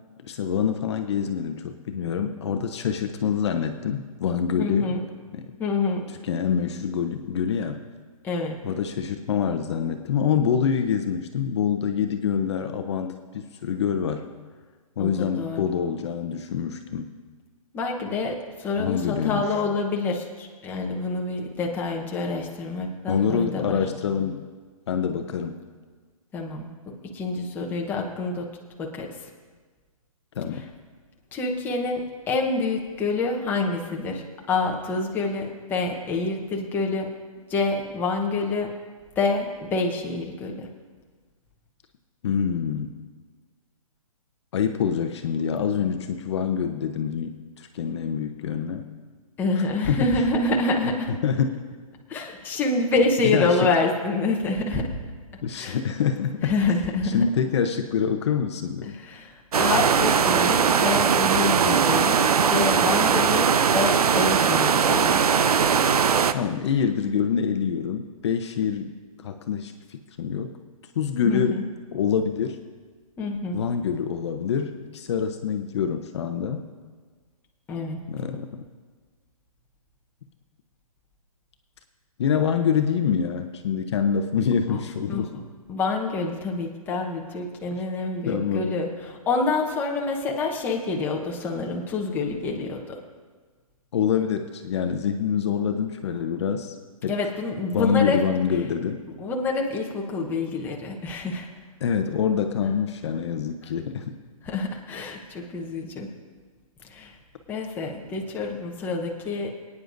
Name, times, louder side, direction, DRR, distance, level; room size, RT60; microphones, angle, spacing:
voice 1, 0.2-5.0 5.3-5.5 6.2-7.8 8.6-14.3 15.0-17.1 18.8-19.5 23.1-24.5 24.9-25.6 30.3-30.6 42.2-42.9 44.5-48.9 49.9-50.1 51.2-51.6 53.2-53.6 55.4-56.5 57.1-58.9 66.3-68.9 69.2-70.5 71.0-71.6 71.9-72.6 73.5-76.7 78.1-78.5 82.2-85.3 87.7-87.8 88.3-88.8 93.9-96.7 97.0-97.2 97.7-99.0 101.8-104.2, left 7 dB, 50° left, 7 dB, 0.8 m, -26 dB
voice 2, 4.6-5.0 5.6-6.0 8.2-8.6 15.0-15.6 17.7-23.8 26.3-28.5 28.8-29.1 30.5-30.6 31.3-37.1 37.5-38.7 39.2-40.7 49.4-51.1 52.1-54.9 55.5-55.8 56.4-57.2 58.9-65.2 71.2-71.6 73.2-73.6 77.7-78.0 84.7-84.8 85.1-85.4 85.7-92.8 97.1-98.2 99.2-101.5 104.4-106.1 106.9-107.1 107.5-109.5, left 3 dB, 10° left, 0 dB, 1.0 m, -27 dB
sound 1, 59.5-66.3, right 6 dB, 85° right, 0.6 m, -20 dB
27.5 x 9.5 x 2.6 m, 1.5 s
hypercardioid pair, 155°, 19 cm